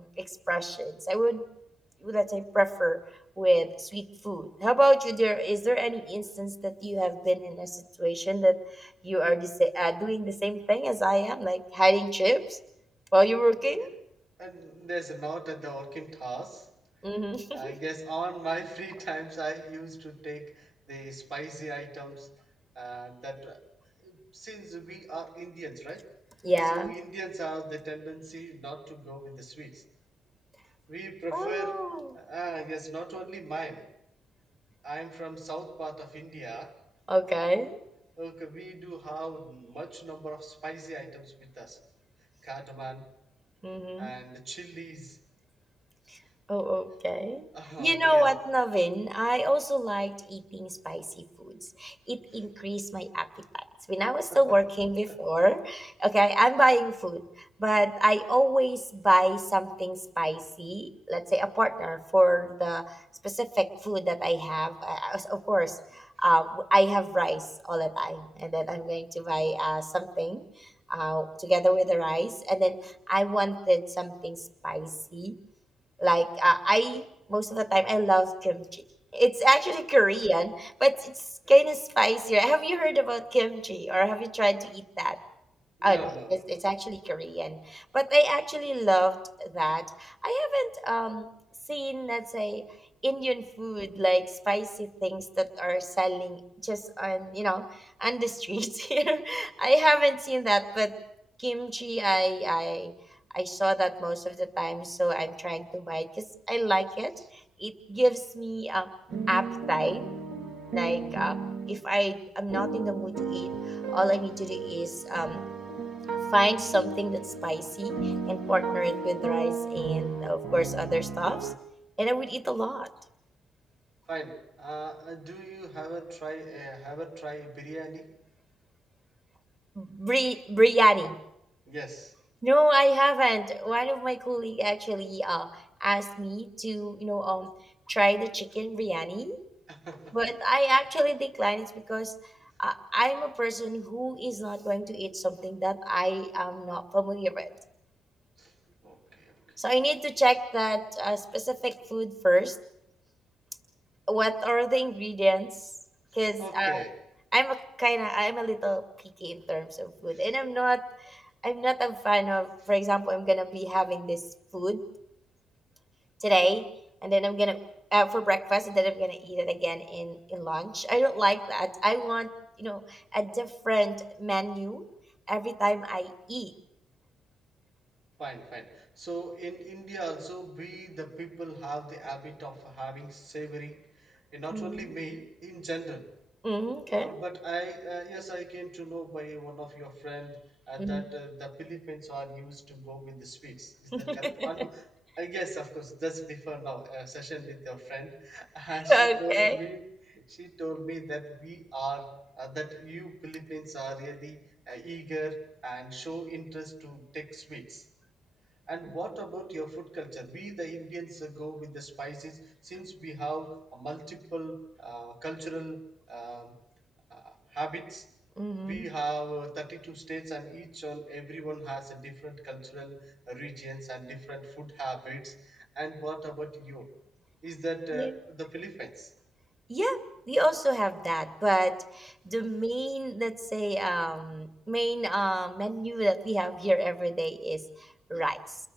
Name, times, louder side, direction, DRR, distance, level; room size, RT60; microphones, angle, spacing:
voice 1, 0.0-1.4 2.0-3.0 3.4-12.6 13.1-13.9 17.0-17.7 26.4-26.9 31.3-32.0 37.1-37.8 43.6-44.1 46.1-46.2 46.5-47.5 47.8-53.3 53.5-57.3 57.6-75.3 76.0-77.0 77.3-78.8 79.1-85.2 85.8-91.3 91.7-92.6 93.0-100.9 101.4-102.9 103.3-108.9 109.3-110.0 110.7-111.4 111.7-115.4 116.3-121.5 122.0-122.9 129.8-131.2 132.4-137.5 137.9-139.4 140.1-142.1 142.6-147.5 149.6-152.6 154.1-155.5 156.1-156.8 157.3-158.8 159.2-164.2 164.5-164.8 166.2-166.6 167.0-167.6 167.9-172.3 172.6-174.8 175.3-176.5 184.5-184.9 186.4-187.2 190.8-191.0 193.9-194.5 198.9-199.6 218.4-218.9 227.9-228.1 229.7-230.0 230.3-237.6 238.1-238.4, right 1 dB, 15° right, 7 dB, 2.7 m, -27 dB
voice 2, 14.4-16.7 17.1-17.2 17.5-22.3 22.8-23.6 24.0-26.1 26.6-29.8 30.9-31.8 32.1-33.9 34.8-36.8 38.2-41.8 42.4-43.1 44.0-45.2 47.5-48.3 52.3-52.5 54.3-54.6 55.1-55.2 66.2-66.3 80.1-80.3 81.4-81.6 85.8-86.6 107.2-107.3 124.1-128.2 131.7-132.1 134.3-134.4 139.7-140.5 140.7-140.9 148.4-148.5 148.8-149.6 156.4-157.0 160.1-160.4 178.2-186.1 187.0-190.4 190.7-194.9 195.2-204.4 204.7-207.9 208.7-216.6 217.1-218.1 218.6-226.9 227.4-229.1, right 2 dB, 55° right, 1 dB, 5.3 m, -39 dB
sound 1, 109.1-111.8 112.5-121.5, right 5 dB, 75° right, 3.1 m, -34 dB
29.5 x 21.5 x 6.7 m, 0.81 s
cardioid pair, 90°, 0 cm